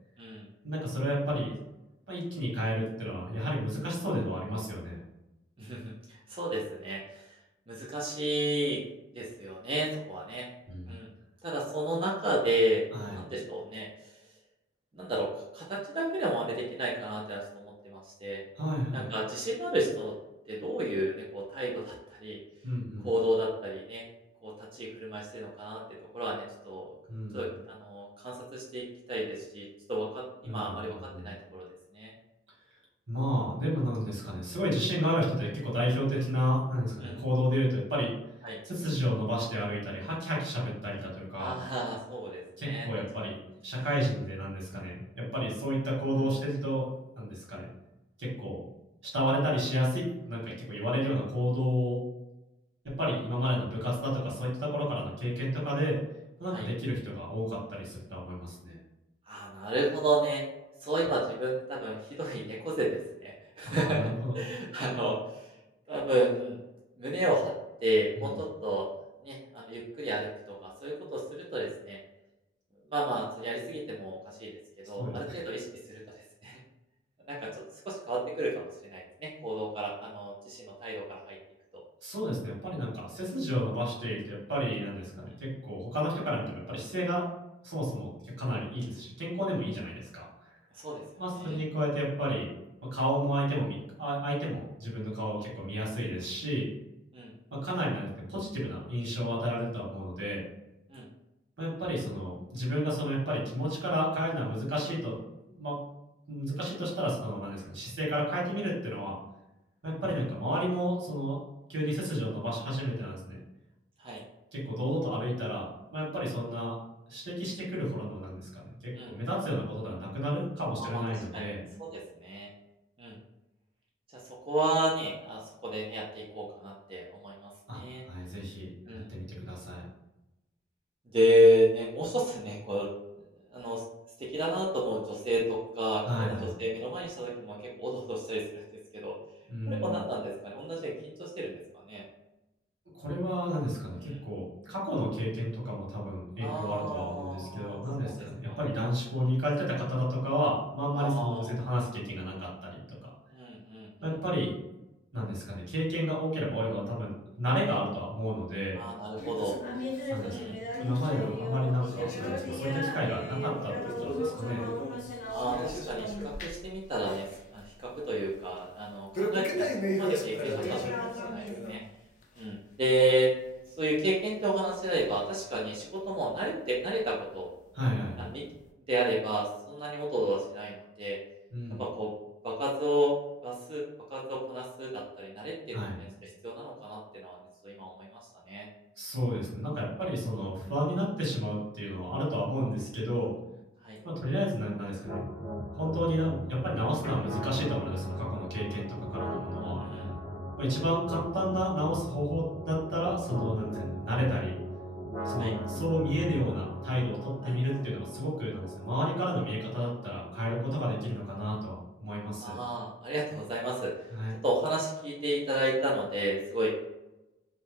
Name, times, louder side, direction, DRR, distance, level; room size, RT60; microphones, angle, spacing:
voice 1, 0.6-1.5 2.1-5.0 10.7-10.8 12.9-13.2 18.5-19.1 22.6-23.1 27.1-27.4 30.4-30.8 31.1-31.3 33.1-38.1 38.6-41.5 42.6-43.4 43.6-46.8 47.2-47.7 48.2-48.6 49.1-52.0 52.8-56.0 56.4-58.8 63.6-64.3 68.2-68.4 75.0-75.4 82.0-87.2 87.6-90.2 91.2-92.5 92.8-96.7 97.5-100.4 101.6-105.8 106.3-109.1 109.8-111.4 111.7-113.4 114.5-116.8 117.1-121.6 127.7-128.7 129.1-129.8 136.0-136.5 139.5-140.0 142.9-153.1 154.0-154.5 155.1-157.1 157.4-158.8 160.1-160.4 160.8-164.6 170.5-170.7 177.7-178.3 181.5-181.8 185.7-186.0 189.0-193.3 194.0-195.2 195.7-199.8 200.6-204.5 205.2-212.6 214.1-214.3, equal, 85° right, -5 dB, 1.4 m, -32 dB
voice 2, 5.6-7.3 7.7-8.8 9.1-10.5 10.8-11.1 11.4-12.9 13.1-13.9 14.9-15.3 15.5-18.4 18.9-20.1 20.5-22.4 23.0-24.0 24.4-25.8 26.1-26.9 27.3-31.7 31.9-32.1 37.0-37.2 38.4-38.6 41.4-42.9 43.2-43.3 46.2-46.3 56.5-56.7 59.3-60.4 60.8-65.5 65.9-66.6 67.0-67.5 67.8-68.9 69.2-72.0 72.9-74.6 74.9-76.0 76.4-76.6 77.3-77.5 77.9-81.4 81.7-81.8 85.2-85.3 90.8-91.0 91.4-91.6 97.1-97.3 100.9-101.1 110.1-110.2 114.0-114.2 118.9-119.2 120.8-121.5 121.8-122.5 123.0-123.2 124.1-128.0 128.9-129.1 131.1-132.9 133.5-133.8 134.2-138.6 138.9-139.1 139.7-141.6 141.9-142.1 143.9-144.2 146.4-148.1 148.5-148.6 150.9-151.5 153.3-153.9 158.7-159.6 160.3-160.6 165.3-167.3 167.5-171.8 172.4-173.3 173.8-177.5 178.2-178.4 178.9-181.2 181.8-182.1 182.4-183.2 183.4-183.8 184.1-187.4 187.6-188.2 188.5-188.7 193.8-194.0 199.8-200.1 205.3-205.5 207.4-207.6 212.4-213.9 214.4-216.7, right 1 dB, 30° right, -3 dB, 0.4 m, -32 dB
sound 1, 159.2-166.7 167.0-167.4 167.7-167.8 169.1-171.8 172.2-172.4 173.1-173.2 174.1-174.2 175.0-175.1, equal, 45° left, 0.4 m, -35 dB
sound 2, 195.0-211.0, equal, 15° left, 0.9 m, -39 dB
2.6 x 2.1 x 3.3 m, 0.94 s
head